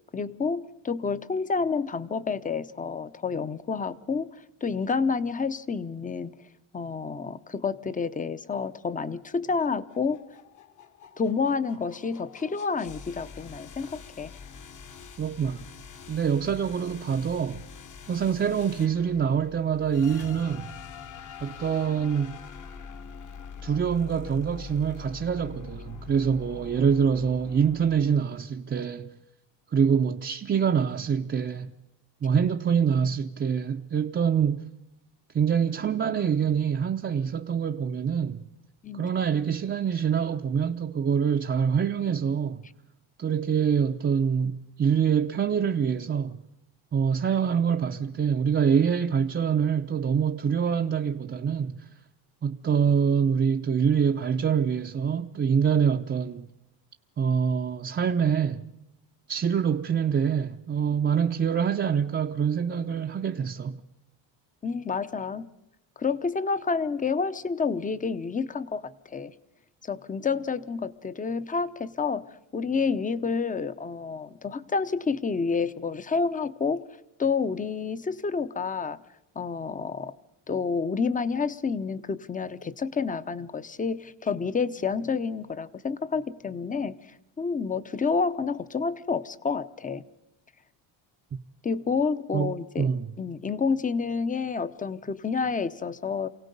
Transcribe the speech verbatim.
그리고 또 그걸 통제하는 방법에 대해서 더 연구하고 또 인간만이 할 수 있는 어, 그것들에 대해서 더 많이 투자하고 도모하는 것이 더 필요한 일이라고 나는 생각해. 그렇구나. 근데 역사적으로도 봐도 항상 새로운 기술이 나올 때마다 인류는 어떤 두려움과 경각심을 같이 가졌거든. 그래서 뭐 예를 들어서 인터넷이 나왔을 때, 그리고 뭐 티비가 나왔을 때, 뭐 핸드폰이 나왔을 때 어떤 굉장히 찬반의 의견이 항상 있었던 걸 보면은, 그러나 이렇게 시간이 지나고 보면 또 그거를 잘 활용해서 또 이렇게 어떤 인류의 편의를 위해서 어, 사용하는 걸 봤을 때 우리가 에이아이 발전을 또 너무 두려워한다기보다는 어떤 우리 또 인류의 발전을 위해서 또 인간의 어떤 어, 삶의 질을 높이는 데 어, 많은 기여를 하지 않을까 그런 생각을 하게 됐어. 음, 맞아. 그렇게 생각하는 게 훨씬 더 우리에게 유익한 것 같아. 그래서 긍정적인 것들을 파악해서 우리의 유익을 어, 더 확장시키기 위해 그거를 사용하고 또 우리 스스로가 어, 또 우리만이 할 수 있는 그 분야를 개척해 나가는 것이 더 미래지향적인 거라고 생각하기 때문에 음, 뭐 두려워하거나 걱정할 필요 없을 것 같아. 그리고 뭐 어, 이제 음. 음, 인공지능의 어떤 그 분야에 있어서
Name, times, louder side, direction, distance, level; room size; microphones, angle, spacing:
voice 1, 0.1-6.4 6.7-10.2 11.2-14.3 38.8-39.1 64.6-65.5 66.0-69.3 69.8-72.2 72.5-76.8 77.2-79.0 79.4-80.1 80.5-87.0 87.4-90.0 91.6-92.9 93.2-96.3, left 5 dB, 15° left, 0.7 m, -29 dB
sound 1, 9.2-28.1, left 6 dB, 40° left, 1.1 m, -44 dB
voice 2, 15.2-15.7 16.1-17.6 18.1-20.7 21.4-22.4 23.6-29.1 29.7-31.7 32.2-34.7 35.3-38.4 38.9-42.6 43.2-46.4 46.9-51.9 52.4-56.5 57.2-58.7 59.3-63.8 91.3-91.4 92.3-93.1, right 7 dB, 25° right, 0.6 m, -25 dB
28.0 x 17.5 x 5.3 m
cardioid pair, 135°, 49 cm